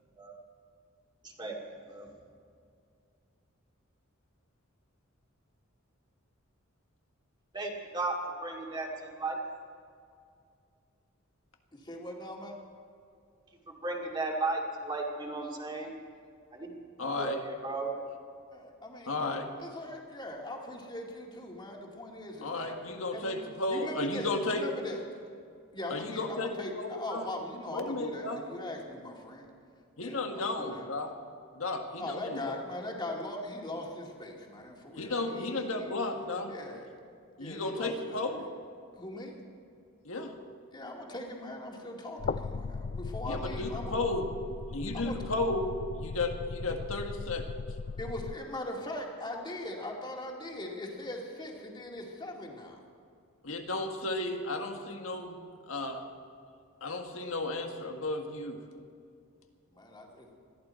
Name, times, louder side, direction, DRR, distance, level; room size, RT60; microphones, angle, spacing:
voice 1, 7.5-9.4 13.7-15.9 16.5-16.7 17.2-17.9, right 3 dB, 20° right, 0 dB, 2.4 m, -35 dB
voice 2, 11.7-12.6 17.9-18.0 18.5-19.1 19.6-22.8 23.1-25.0 25.7-29.5 30.0-30.9 32.0-36.0 36.5-36.9 37.4-38.3 38.9-39.3 40.7-44.0 44.9-45.2 48.0-52.8 59.7-60.3, left 1 dB, 20° left, -1 dB, 2.3 m, -40 dB
voice 3, 17.0-17.4 19.1-19.5 22.4-24.6 25.9-27.3 27.7-28.4 30.0-31.1 31.5-32.5 34.9-36.5 37.4-38.4 40.0-40.3 43.3-44.3 44.7-47.4 53.4-55.4 55.7-56.0 56.8-58.6, left 2 dB, 75° left, 4 dB, 1.7 m, -34 dB
sound 1, 42.2-48.4, left 5 dB, 40° left, 0.3 m, -38 dB
21.0 x 14.5 x 4.4 m, 2.4 s
head